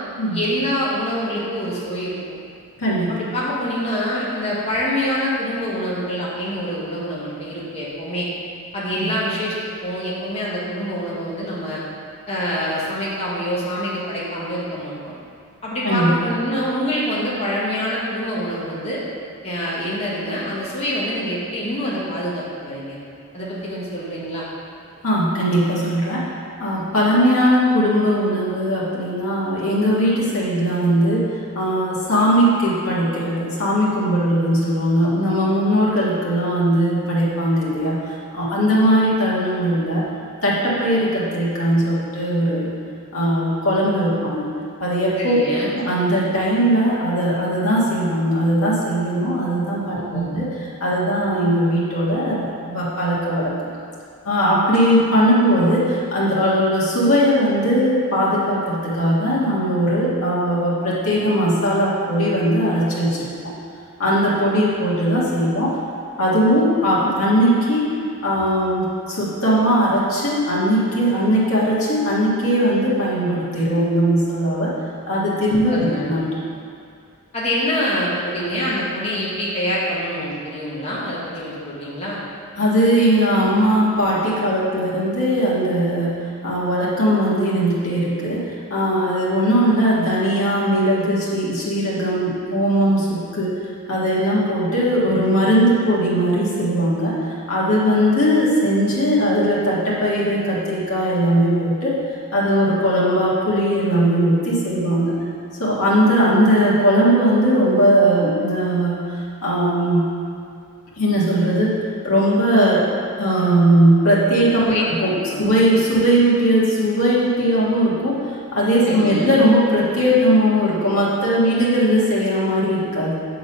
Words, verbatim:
எல்லா உணவுகளுக்கும் ஒரு சுவை இருக்கும். கண்டிப்பா. அப்படி பார்க்க போனீங்கன்னா, இந்த பழமையான குடும்ப உணவுகள் அப்படின்னு ஒரு உணவு நம்மள்ட்ட இருக்கு எப்பவுமே. அது எல்லா விசேஷத்துக்கும் எப்பவுமே அந்த குடும்ப உணவு வந்து நம்ம அ சமைக்காமயோ, சாமிக்கு படைக்காமயோ இருக்க மாட்டோம். அப்படி பார்க்க கண்டிப்பா. போனீங்கன்னா, உங்களுக்கு வந்து பழமையான குடும்ப உணவு வந்து அ என்னதுங்க? அந்த சுவைய வந்து நீங்க எப்படி இன்னும் அத பாதுகாத்துட்டு வரீங்க? அத பத்தி கொஞ்சம் சொல்றீங்களா? ஆ கண்டிப்பா சொல்றேன். அ பழமையான குடும்ப உணவு அப்டின்னா, எங்க வீட்டு சைட்ல வந்து அ சாமிக்கு படைக்கிறது, சாமி கும்பிடுறதுன்னு சொல்லுவாங்க. நம்ம முன்னோர்களுக்கெல்லாம் வந்து படைப்பாங்க இல்லையா? அ அந்த மாரி தருணங்கள்ல தட்டப்பயிறு கத்திரிக்கான்னு சொல்லிட்டு ஒரு அ குழம்பு வைப்பாங்க. அது சரிங்க. எப்பவுமே அந்த டைம்ல அத அதுதான் செய்வாங்க. அதுதான் செய்யணும். அதுதான் ஓஹோ! பண்றது. அதுதான் எங்க வீட்டோட ப பழக்கவழக்கம். ஆ அப்படி பண்ணும்போது, அந்த அதோட சுவைய வந்து பாதுகாக்கிறதுக்காக, நாங்க ஒரு ஆ பிரத்யேக மசாலா பொடி வந்து அரைச்சு வச்சிருப்போம். அந்த பொடிய போட்டு தான் செய்வோம். அதுவும் அப் அன்னைக்கு ஆம் சுத்தமா அரைச்சு, அன்னைக்கு அன்னைக்கு அரைச்சு, அன்னைக்கே வந்து பயன்படுத்திருவோம் இந்த மசாலாவ. அது திரும்ப சூப்பருங்க. வைக்க மாட்டோம். அது என்ன பொடிங்க? அந்த பொடி எப்படி தயார் பண்ணணும்னு உங்களுக்கு தெரியுங்களா? அத பத்தி கொஞ்சம் சொல்றீங்களா? அது எங்க அம்மா, பாட்டி காலத்துல இருந்து அந்த அ வழக்கம் வந்து இருந்துட்டே இருக்கு. அ அது ஒண்ணும் இல்ல. தனியா, மிளகு, சீ சீரகம், ஓமம், சுக்கு அதெல்லாம் போட்டு ஒரு மருந்து பொடி மாரி செய்வாங்க. அது வந்து செஞ்சு அதுல தட்டப்பயிறு, கத்திரிக்காய் எல்லாமே போட்டு, அத ஒரு குழம்பா புளி எல்லாமே ஊத்தி செய்வாங்க. ஸோ அந்த அந்த குழம்பு வந்து ரொம்ப அ ஆம் என்ன சொல்றது? ரொம்ப அம் பிரத்யேகமா சுவை. இருக்கும். சுவை சுவையூட்டிய சுவையூட்டியாவும் இருக்கும். அதே சரிங்க. சமயத்துல ரொம்ப பிரத்யேகமாவும் இருக்கும். மத்த வீடுகள்ல செய்ற மாரி இருக்காது.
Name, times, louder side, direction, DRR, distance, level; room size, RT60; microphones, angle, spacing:
voice 1, 0.3-2.4 3.1-8.3 8.7-9.5 9.8-11.8 12.3-15.1 15.6-19.0 19.4-23.0 23.3-24.5 45.2-45.7 49.9-50.3 75.5-76.1 77.3-82.2 114.6-114.8 115.3-115.5 118.8-119.4, equal, 30° left, -7 dB, 1.1 m, -25 dB
voice 2, 2.8-3.1 8.9-9.1 15.8-16.1 25.0-26.3 26.6-31.3 31.5-38.0 38.3-40.0 40.4-42.7 43.1-44.5 44.8-45.4 45.7-50.5 50.8-53.5 54.2-63.2 64.0-65.8 66.2-67.9 68.2-74.7 75.1-76.2 82.6-86.2 86.4-93.5 93.9-102.0 102.3-105.1 105.6-109.0 109.4-110.1 111.0-111.7 112.0-112.8 113.2-114.7 115.0-118.2 118.5-123.2, equal, 75° left, -7 dB, 1.7 m, -19 dB
6.7 x 3.8 x 5.4 m, 2.3 s
head